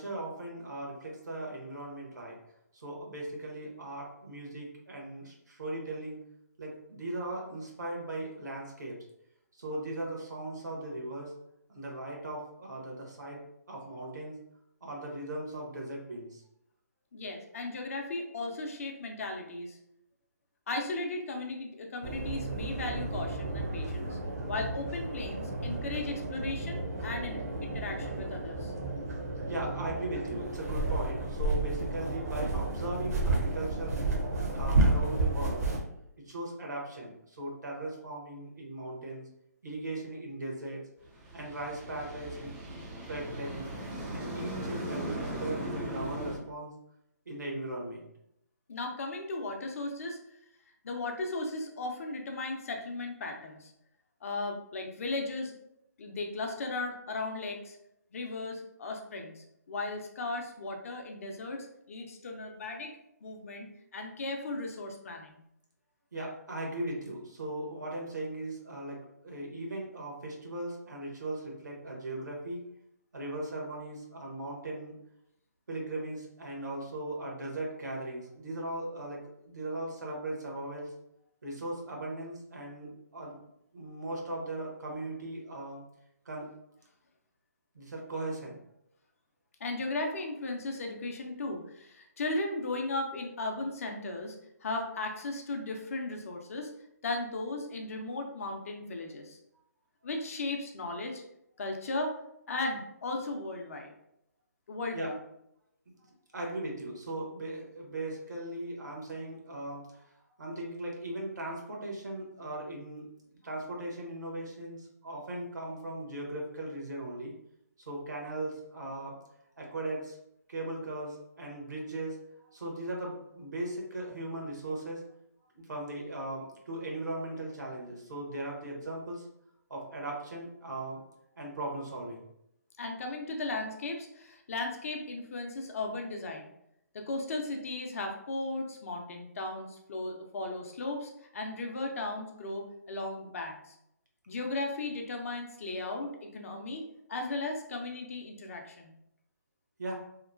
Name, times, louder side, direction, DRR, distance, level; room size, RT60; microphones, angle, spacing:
voice 1, 0.0-2.4 2.7-6.2 6.6-9.0 9.5-11.3 11.7-13.4 13.7-14.4 14.8-16.4 29.5-34.0 34.5-35.8 36.2-39.3 39.6-40.8 41.3-42.5 43.1-43.7 44.1-46.7 47.3-48.1 66.1-72.6 73.1-75.0 75.7-80.9 81.4-83.5 83.7-85.8 86.2-86.5 87.7-88.6 104.9-105.1 106.0-110.0 110.4-113.1 113.4-117.3 117.8-119.2 119.6-120.2 120.5-125.0 125.5-129.3 129.7-131.0 131.4-132.2 149.8-150.0, right 1 dB, 85° right, -1 dB, 1.0 m, -38 dB
voice 2, 17.1-19.8 20.7-24.2 24.5-28.7 48.7-50.4 50.8-53.7 54.2-55.5 56.0-57.8 58.1-65.4 89.6-96.7 97.0-99.4 100.0-101.2 101.6-102.1 102.5-103.9 104.7-105.2 132.8-136.5 136.9-143.8 144.3-148.9, left 2 dB, 55° left, 2 dB, 0.5 m, -36 dB
sound 1, 22.0-35.8, right 2 dB, 60° right, 0.7 m, -32 dB
sound 2, 41.1-46.4, right 1 dB, 10° right, 0.4 m, -38 dB
2.9 x 2.1 x 2.5 m, 0.79 s
hypercardioid pair, 150°, 9 cm